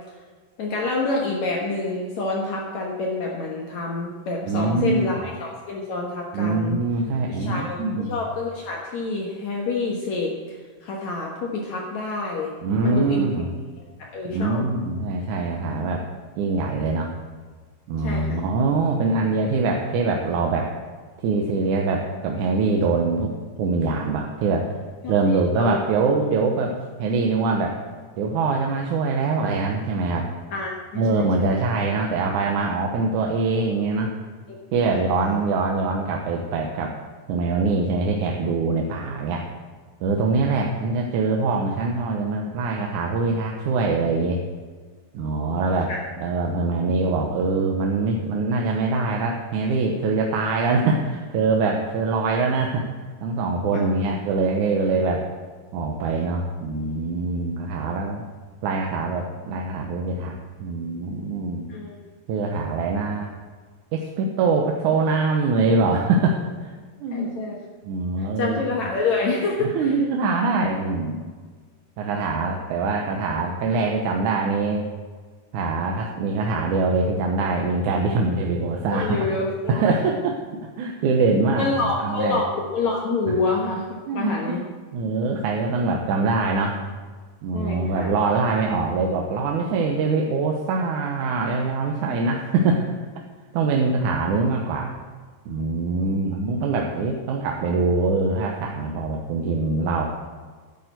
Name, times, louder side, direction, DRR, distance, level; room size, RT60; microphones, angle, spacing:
voice 1, 0.6-6.8 7.3-12.5 12.8-13.3 14.0-14.6 18.0-18.4 25.0-25.8 30.5-31.6 34.9-35.4 45.9-46.0 53.7-53.9 61.7-62.0 67.1-67.6 68.2-70.0 78.9-79.8 81.6-84.6 87.5-88.1, left 3 dB, 60° left, -1 dB, 2.5 m, -27 dB
voice 2, 4.4-5.1 6.3-8.2 12.6-13.5 14.2-16.1 16.4-17.1 17.9-20.7 21.2-23.3 23.6-24.7 25.1-27.8 28.2-30.3 31.0-34.1 34.7-36.9 37.3-39.4 40.0-44.4 45.1-45.9 46.2-52.8 53.2-55.3 55.7-58.2 58.6-61.7 62.3-63.3 63.9-66.7 67.0-67.4 67.9-68.6 69.6-71.3 72.0-74.9 75.5-79.2 79.7-80.4 80.8-81.7 82.0-82.4 84.1-84.6 84.9-86.8 87.4-93.0 93.5-94.9 95.5-100.1, right 3 dB, 70° right, 1 dB, 2.3 m, -23 dB
11.0 x 8.7 x 8.0 m, 1.5 s
omnidirectional pair, 3.9 m